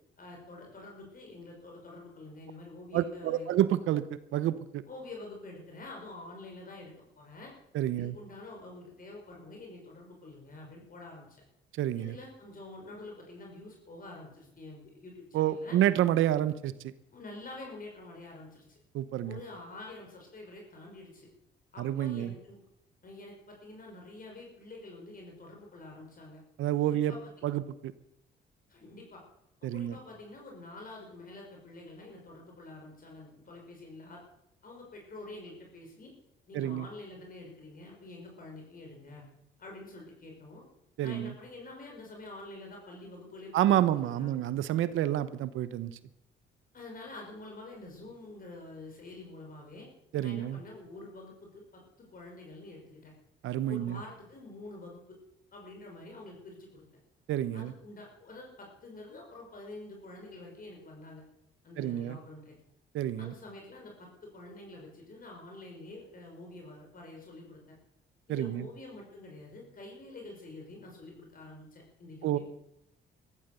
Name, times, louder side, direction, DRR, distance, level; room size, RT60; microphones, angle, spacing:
voice 1, 0.2-3.5 4.9-7.5 8.0-11.4 11.9-15.8 17.1-18.8 19.2-21.3 21.7-22.6 23.0-26.4 26.9-27.5 28.7-29.2 29.6-34.2 34.6-36.1 36.5-39.2 39.6-40.6 41.0-44.4 46.7-49.9 50.2-53.1 53.7-55.2 55.5-56.8 57.5-61.2 61.6-62.6 63.2-67.6 68.3-72.4, left 2 dB, 45° left, 0 dB, 5.7 m, -47 dB
voice 2, 2.9-4.8 7.7-8.2 11.8-12.2 15.3-16.9 18.9-19.4 21.8-22.3 26.6-27.1 27.4-27.6 29.6-30.0 36.5-36.9 41.0-41.3 43.5-45.9 50.1-50.6 53.4-54.0 57.3-57.7 61.8-62.2 62.9-63.3 68.3-68.7 72.2-72.4, right 12 dB, 85° right, 15 dB, 0.9 m, -29 dB
14.5 x 14.0 x 6.9 m, 0.80 s
cardioid pair, 90°, 20 cm